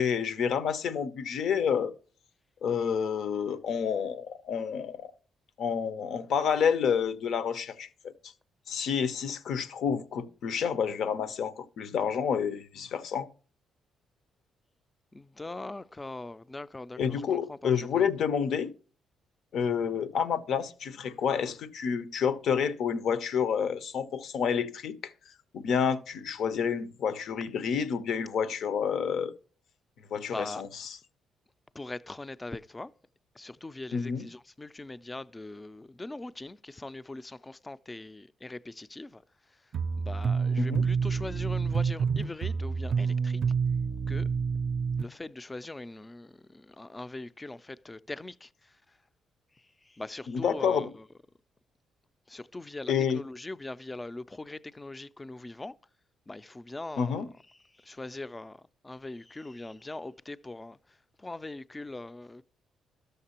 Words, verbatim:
Et je vais ramasser mon budget euh, euh, en, en, en- en parallèle euh, de la recherche, en fait. Si, si ce que je trouve coûte plus cher, bah, je vais ramasser encore plus d'argent et vice-versa. D'accord, d'accord, Et d'accord, du je coup, comprends euh, je voulais parfaitement. te demander, euh, à ma place, tu ferais quoi? Est-ce que tu, tu opterais pour une voiture euh, cent pour cent électrique ou bien tu choisirais une voiture hybride ou bien une voiture, euh, une voiture Bah, essence? pour être honnête avec toi, surtout via les Mhm. exigences multimédia de, de nos routines qui sont en évolution constante et, et répétitive, bah, je vais Mhm. plutôt choisir une voiture hybride ou bien électrique que le fait de choisir une, un, un véhicule en fait euh, thermique. Bah, surtout, euh, D'accord. surtout via la Et technologie ou bien via la- le progrès technologique que nous vivons, bah, il faut bien mhm. choisir euh, un véhicule ou bien bien opter pour un, pour un véhicule euh,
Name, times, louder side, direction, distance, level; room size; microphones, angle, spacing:
voice 1, 0.0-1.9 2.6-5.1 5.6-7.9 8.7-13.3 17.0-18.7 19.5-25.1 25.5-29.3 30.1-30.9 33.9-34.3 40.6-40.8 50.3-50.9 52.9-53.2 57.0-57.3, left 7 dB, 70° left, 0.6 m, -29 dB
voice 2, 15.1-18.1 30.2-30.6 31.7-32.9 33.4-39.2 40.0-43.4 44.1-44.3 45.0-48.7 49.8-51.0 52.3-55.7 56.3-57.2 57.8-60.8 61.2-62.4, left 2 dB, 20° left, 0.3 m, -41 dB
sound 1, 39.7-45.1, right 5 dB, 50° right, 0.4 m, -28 dB
12.0 x 6.6 x 2.9 m
cardioid pair, 90°, 0 cm